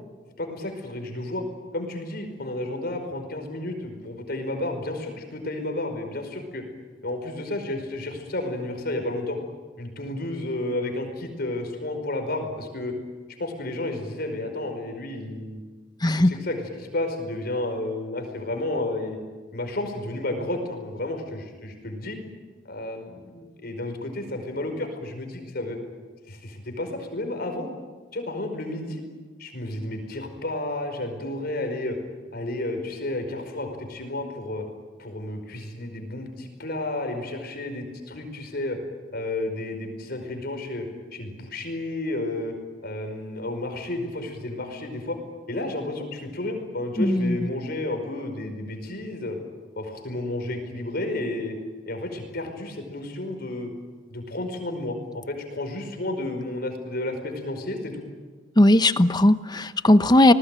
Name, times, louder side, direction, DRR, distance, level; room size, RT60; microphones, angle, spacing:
voice 1, 0.4-1.4 1.7-6.6 7.0-9.4 9.8-12.9 13.4-15.6 16.0-19.2 19.5-22.2 22.6-25.8 26.3-27.7 28.1-29.0 29.4-32.0 32.3-34.6 35.0-38.8 39.1-40.8 41.1-42.5 42.8-45.2 45.5-49.4 49.7-51.5 51.9-53.7 54.1-58.0, left 2 dB, 55° left, 5 dB, 5.0 m, -31 dB
voice 2, 47.0-47.4 58.6-60.3, left 1 dB, 20° left, 12 dB, 0.9 m, -17 dB
29.0 x 20.0 x 9.1 m, 1.4 s
head